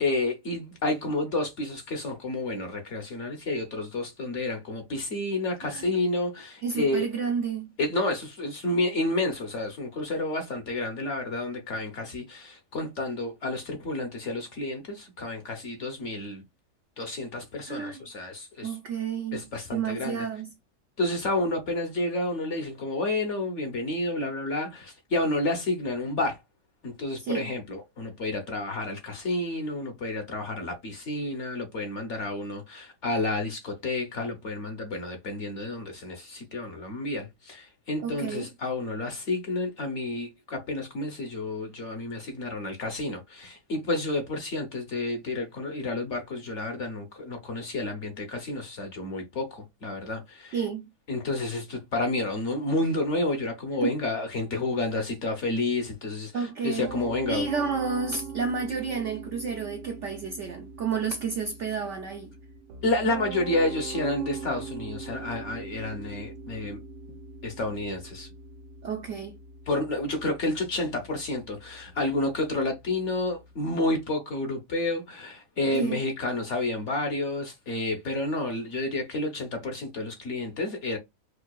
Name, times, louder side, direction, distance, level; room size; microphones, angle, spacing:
voice 1, 0.0-7.1 7.8-16.4 17.0-18.8 19.3-20.3 21.0-26.4 26.8-50.6 51.1-57.5 62.8-66.8 67.1-67.2 67.4-68.3 69.7-81.0, left 2 dB, 55° left, 0.9 m, -30 dB
voice 2, 6.6-7.7 17.7-18.1 18.6-20.5 27.2-27.5 38.0-38.5 50.5-50.9 53.8-54.0 56.3-56.9 57.3-62.3 68.8-69.4 75.7-76.0, right 5 dB, 70° right, 0.7 m, -31 dB
Piano, 56.8-73.9, right 5 dB, 90° right, 1.4 m, -42 dB
4.5 x 2.3 x 2.3 m
omnidirectional pair, 1.8 m